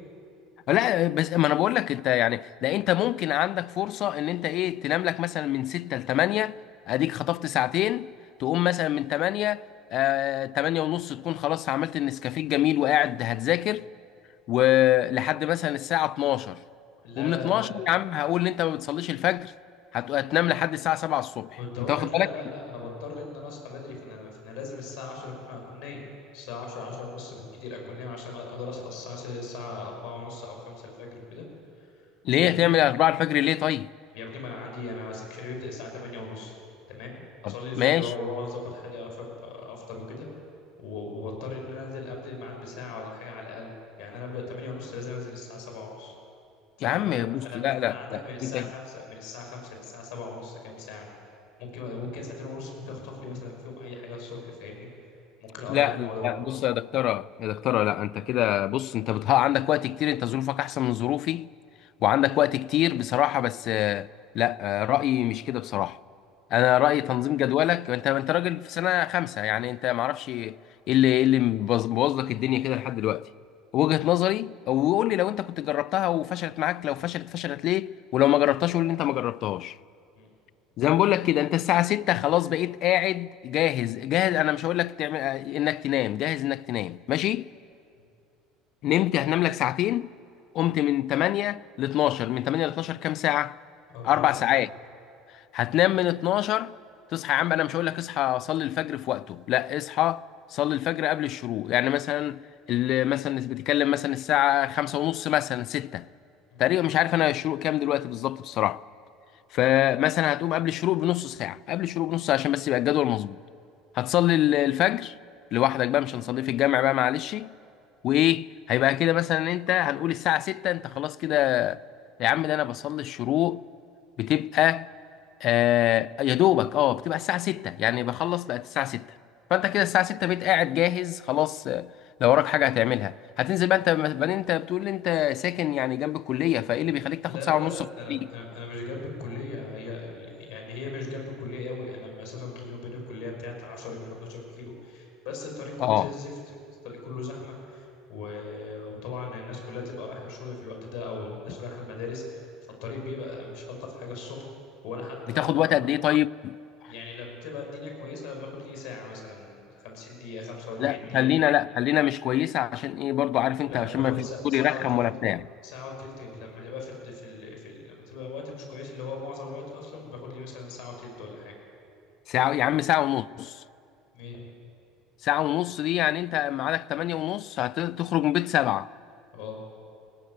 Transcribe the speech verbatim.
لا بس ما انا بقول لك انت يعني، ده انت ممكن عندك فرصه ان انت ايه تنام لك مثلا من ستة ل تمانية، اديك خطفت ساعتين. تقوم مثلا من تمانية، آه تمانية ونص تكون خلاص عملت النسكافيه الجميل وقاعد هتذاكر، ولحد مثلا الساعه اتناشر. ومن لا اتناشر يا عم هقول ان انت ما بتصليش الفجر، هت- هتنام لحد الساعه سبعة الصبح، كنت انت هقول واخد لك لا بالك؟ لا، فبضطر ان انا اصحى بدري، فانا فانا لازم الساعه عشرة اكون اكون نايم. الساعه عشرة عشرة ونص بالكتير اكون نايم عشان اقدر اصحى الساعه الساعه اربعة ونص او خمسة الفجر وكده. ليه ويا هتعمل ابني اربعة الفجر ليه طيب؟ يا ابني ما انا عندي انا سكشن بيبدا الساعه تمانية ونص. تمام. طب اصلي الفجر ماشي. واقعد اظبط حالي وأفك- افطر وكده. و- وبضطر ان انا انزل قبل الميعاد بساعه ولا حاجه على الاقل. يعني انا ابدا تمانية ونص لازم انزل الساعه سبعة ونص. يا فانا عم بص، فانا لا فانا لا عندك من لا انت، الساعه خمسة من الساعه خمسة للساعه سبعة ونص كام ساعه؟ ممكن ممكن ساعتين ونص ممكن اخطف لي مثلا فيهم اي حاجه الصبح، فاهمني؟ ممكن اقرا لا لا محاضره. بص يا دكتوره، يا دكتوره لا انت كده بص، انت بتها عندك وقت كتير، انت ظروفك احسن من ظروفي، وعندك وقت كتير بصراحه، بس آه، لا آه، رايي مش كده بصراحه. انا رايي تنظيم جدولك. انت انت راجل في سنه خمسه، يعني انت ما اعرفش ايه اللي ايه اللي مبوظ مبوظ لك الدنيا كده لحد دلوقتي. وجهه نظري، او قول لي لو انت كنت جربتها وفشلت معاك، لو فشلت فشلت ليه، ولو ما جربتهاش قول لي انت ما جربتهاش. م- زي ما بقول لك كده، انت الساعة ستة خلاص بقيت قاعد جاهز جاهز، انا مش هقول لك تعمل انك تنام، جاهز انك تنام ماشي. نمت هتنام لك ساعتين، قمت من تمانية ل اتناشر، من تمانية ل اتناشر كام ساعة؟ اربع اربع ساعات. ساعات. هتنام من اتناشر، تصحى يا عم، انا مش هقول لك اصحى صلي الفجر في وقته، لا اصحى صلي الفجر قبل الشروق، يعني مثلا ال- مثلا بتتكلم مثلا الساعة خمسة ونص مثلا ستة تقريبا، مش عارف انا الشروق كام دلوقتي بالظبط بصراحة. فمثلا هتقوم قبل الشروق بنص ساعة، قبل الشروق بنص ساعة عشان بس يبقى الجدول مظبوط. هتصلي ال- الفجر لوحدك بقى، مش هنصليه في الجامع بقى معلش. وايه هيبقى كده مثلا، انت هنقول الساعة ستة انت خلاص كده. يا عم ده انا بصلي الشروق بتبقى آه يا دوبك اه بتبقى الساعة ستة، يعني بخلص بقت الساعة ستة. فانت كده الساعة ستة بقيت قاعد جاهز خلاص. آه، لو وراك حاجة هتعملها هتنزل بقى انت. بعدين انت بتقول لي انت ساكن يعني جنب الكلية، فايه اللي بيخليك تاخد لا ساعة لا ونص في لا، انا الطريق؟ انا أنا مش جنب الكليه، هي يعني هي مش جنب الكليه قوي. انا مسافه بيني وبين الكليه بتاعت عشرة كيلو حداشر كيلو. بس الطريق كله زي اه الزفت، الطريق كله زحمه. و- وطبعا الناس كلها بتبقى رايحه الشغل في الوقت ده او الناس رايحه المدارس. فالطريق بيبقى مش الطف حاجه الصبح. وانا حتى بتاخد وقت قد ايه طيب؟ يعني لما بتبقى الدنيا كويسه باخد لي ساعه مثلا خمسين دقيقه خمسة واربعين لا دقيقه. خلينا لا خلينا مش كويسه، عشين ايه برضو عارف انت، لا عشان ما هو فيش ساعة دكتور ساعة يرخم ولا وتلت. بتاع. ساعة وتلت لما تبقى في ال... في ال... في ال... لما تبقى وقت مش كويس اللي هو معظم الوقت أصلا باخد لي مثلا ساعة وتلت ولا حاجة. ساعه يا عم، ساعه ونص. ايه. ساعه ونص دي يعني انت ميعادك تمانية ونص، هتخرج من بيت سبعة. اه.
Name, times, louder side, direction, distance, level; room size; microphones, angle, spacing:
voice 1, 0.7-6.5 6.9-8.1 8.4-9.7 9.9-13.9 14.5-16.6 17.2-19.5 19.9-22.3 32.2-33.9 37.5-38.1 46.8-47.9 48.4-48.7 55.7-61.5 62.0-64.1 64.3-66.0 66.5-70.6 70.9-73.3 73.7-79.8 80.8-87.5 88.8-90.1 90.5-93.6 94.0-94.7 95.5-96.7 97.1-100.2 100.5-102.4 102.7-106.1 106.6-108.8 109.5-113.4 113.9-115.1 115.5-117.5 118.0-121.8 122.2-123.6 124.2-124.9 125.4-129.1 129.5-131.9 132.2-137.7 138.1-138.3 145.8-146.1 155.4-156.6 160.8-165.4 172.3-173.6 175.2-178.9, left 14 dB, 60° left, 0.4 m, -25 dB
voice 2, 17.0-17.7 21.6-26.1 26.3-31.4 31.8-31.9 32.4-32.7 34.1-36.5 36.9-37.1 37.4-40.3 40.8-43.7 44.0-46.1 46.8-51.1 51.6-56.3 66.9-67.1 80.2-80.3 93.9-94.6 106.5-106.6 137.3-146.3 146.8-152.5 152.8-154.4 154.8-155.7 156.9-161.3 163.6-165.0 165.6-171.5 174.1-174.4 179.3-179.6, left 4 dB, 75° left, 5.5 m, -38 dB
18.0 x 16.0 x 9.6 m
supercardioid pair, 90°, 0 cm